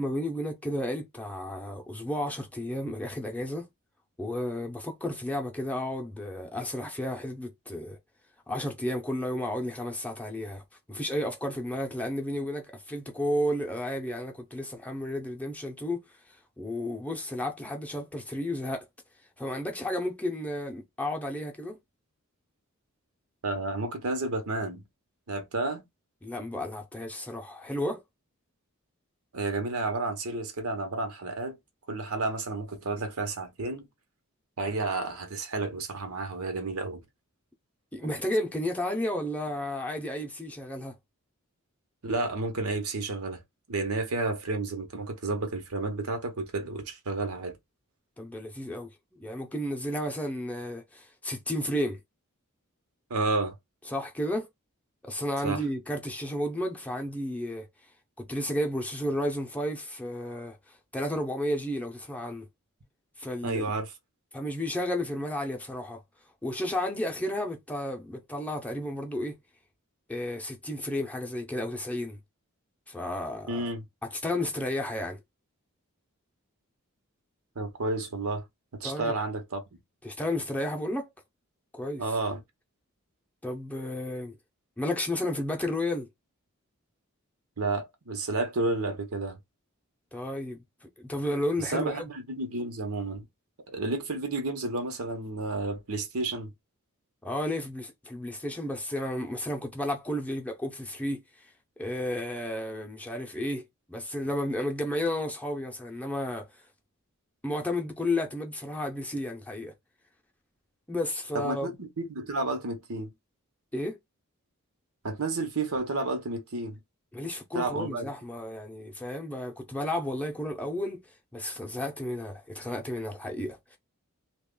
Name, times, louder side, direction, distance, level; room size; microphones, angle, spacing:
voice 1, 0.0-3.7 4.2-8.0 8.5-10.6 10.9-16.0 16.6-18.8 19.4-21.8 26.2-28.0 37.9-40.9 48.2-48.9 49.2-52.0 53.9-54.5 55.0-57.7 58.2-62.5 63.2-63.7 64.3-66.0 66.4-69.4 70.1-72.2 72.9-73.7 74.0-75.2 78.8-79.1 80.0-81.1 81.7-82.0 83.4-84.4 84.8-86.1 90.1-90.6 91.0-92.1 97.2-101.2 101.8-106.5 107.4-109.7 110.9-111.7 113.7-114.0 117.1-121.0 121.3-123.8, left 1 dB, 5° left, 0.6 m, -32 dB
voice 2, 23.4-24.8 25.3-25.8 29.3-31.6 31.9-33.9 34.6-37.0 42.0-43.4 43.7-47.5 53.1-53.6 55.4-55.6 63.4-63.9 73.5-73.8 77.6-78.4 78.8-79.6 82.0-82.4 87.6-89.4 91.6-93.2 93.7-96.5 111.3-113.1 115.0-116.8 117.5-118.1, right 3 dB, 85° right, 0.9 m, -31 dB
3.0 x 2.3 x 3.7 m
head